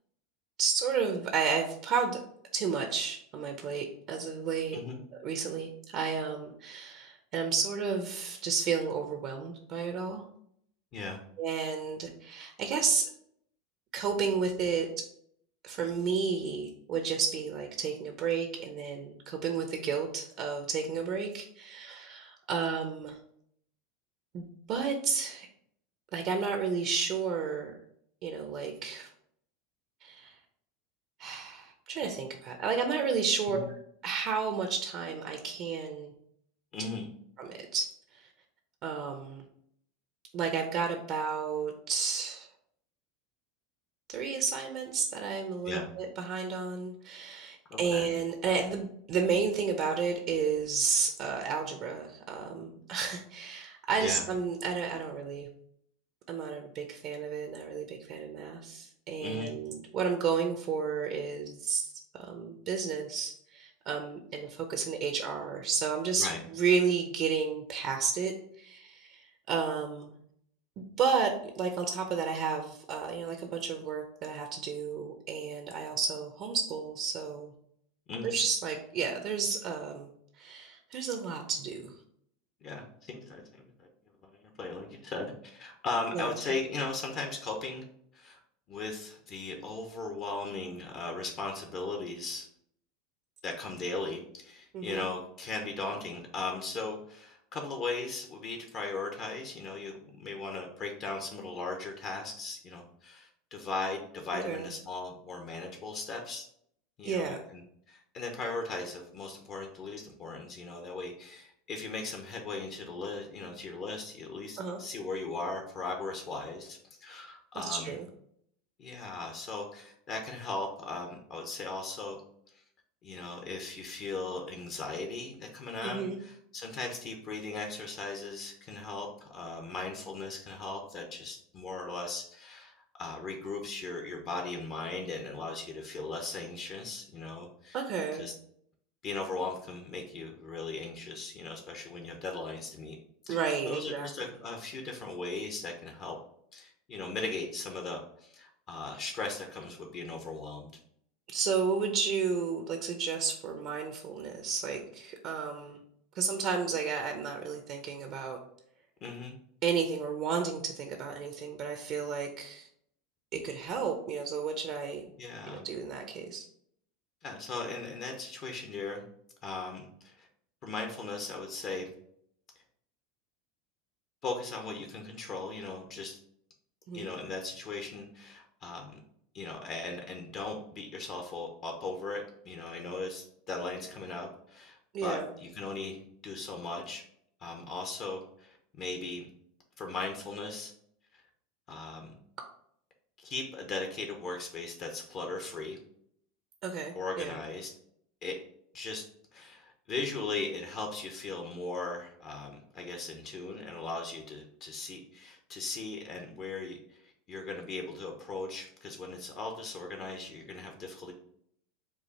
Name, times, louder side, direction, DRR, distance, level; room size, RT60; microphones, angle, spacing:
voice 1, 0.6-2.2 2.5-4.8 5.1-10.2 11.4-13.1 13.9-14.9 15.6-23.2 24.3-25.5 26.1-27.7 28.2-29.1 30.0-30.4 31.2-33.7 34.0-36.1 37.4-38.3 38.8-39.4 40.3-42.5 44.1-55.5 56.3-70.2 70.8-77.5 78.2-80.1 80.3-81.9 86.1-86.3 94.7-95.1 104.3-104.7 107.0-107.4 114.6-114.8 117.5-118.0 125.8-126.2 137.7-138.3 143.3-144.1 151.3-155.8 156.1-158.4 159.6-162.7 163.3-165.0 165.4-166.4 176.9-177.1 184.9-185.3 196.6-197.4, right 6 dB, 50° right, 4 dB, 0.6 m, -32 dB
voice 2, 36.7-37.1 45.6-45.9 47.7-48.1 54.0-54.2 59.2-59.6 66.2-66.4 78.1-78.3 82.6-83.9 84.2-87.8 88.1-88.4 88.7-92.5 93.4-106.5 107.0-118.0 118.8-122.2 122.5-122.6 123.0-137.8 138.2-138.3 139.0-143.0 143.3-146.2 146.5-150.7 159.0-159.3 165.2-165.7 167.2-169.0 169.4-170.3 170.6-171.9 174.2-176.2 176.9-179.0 179.3-187.0 187.4-189.3 189.8-190.7 191.1-191.2 191.7-192.1 193.2-195.8 196.9-197.7 198.2-198.4 198.7-199.0 199.3-211.1, left 3 dB, 40° left, 3 dB, 0.8 m, -38 dB
4.7 x 2.4 x 4.1 m, 0.67 s
supercardioid pair, 125°, 0 cm